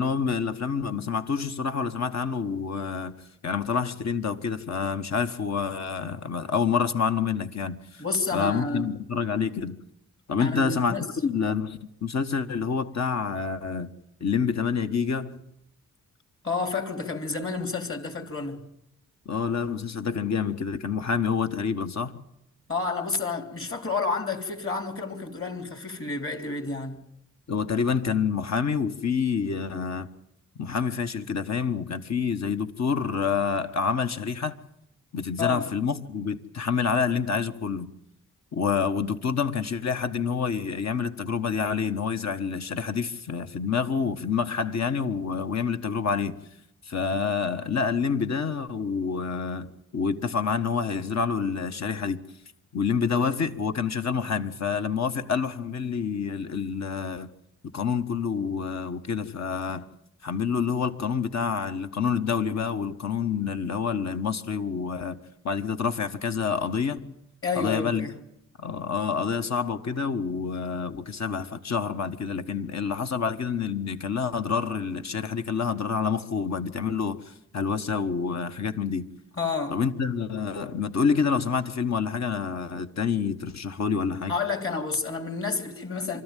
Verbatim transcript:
نوع من الافلام ما ما سمعتوش الصراحه، ولا سمعت عنه و... يعني ما طلعش ترند او كده، فمش عارف هو اول مره اسمع عنه منك يعني. بص انا فممكن اتفرج عليه كده. طب انت انا سمعت بس المسلسل اللي هو بتاع آه، الليمبي تمانية جيجا؟ اه فاكره، ده كان من زمان المسلسل ده، فاكره انا. اه لا، المسلسل ده كان جامد كده، كان محامي هو تقريبا، صح؟ اه انا بص انا مش فاكره، اه لو عندك فكره عنه كده ممكن تقولها لي من خفيف لبعيد لبعيد يعني. هو تقريبا كان محامي، وفي آه، محامي فاشل كده فاهم، وكان في زي دكتور آه، عمل شريحة بتتزرع في اه المخ وبتحمل عليها اللي انت عايزه كله. و- والدكتور ده ما كانش لاقي حد ان هو ي- يعمل التجربة دي عليه، ان هو يزرع الشريحة دي في في دماغه وفي دماغ حد يعني، و- ويعمل التجربة عليه. فلقى الليمب ده و- واتفق معاه ان هو هيزرع له الشريحة دي. والليمب ده وافق، هو كان شغال محامي، فلما وافق قال له حمل لي ال- ال- القانون كله و- وكده. فحمل له اللي هو القانون بتاع القانون الدولي بقى، والقانون اللي هو المصري، وبعد كده اترافع في كذا قضية. ايوه قضية ايوه بقى اللي- فاهم. اه قضية صعبة وكده، و- وكسبها فاتشهر بعد كده. لكن اللي حصل بعد كده ان إن كان لها اضرار، الشريحة دي كان لها اضرار على مخه، وبقت بتعمل له هلوسة وحاجات من دي. طب اه انت آه، ما تقول لي كده، لو سمعت فيلم ولا حاجة تاني ترشحه لي ولا حاجة؟ هقول لك انا، بص انا من الناس اللي بتحب مثلا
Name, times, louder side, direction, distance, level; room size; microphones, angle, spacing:
voice 1, 0.0-3.1 3.4-8.0 8.3-9.8 10.3-13.9 14.2-15.4 19.2-22.2 27.5-30.1 30.6-34.6 35.1-37.9 38.5-46.4 46.9-52.2 52.7-57.3 57.7-59.9 60.2-67.1 67.6-68.0 68.6-77.2 77.5-79.1 79.7-84.3, left 6 dB, 60° left, 1.4 m, -27 dB
voice 2, 8.0-8.9 10.4-11.1 16.4-18.7 22.7-27.0 35.4-35.7 67.4-68.1 79.4-79.8 84.3-86.2, left 4 dB, 45° left, 3.5 m, -30 dB
24.5 x 14.0 x 9.2 m
cardioid pair, 70°, 31 cm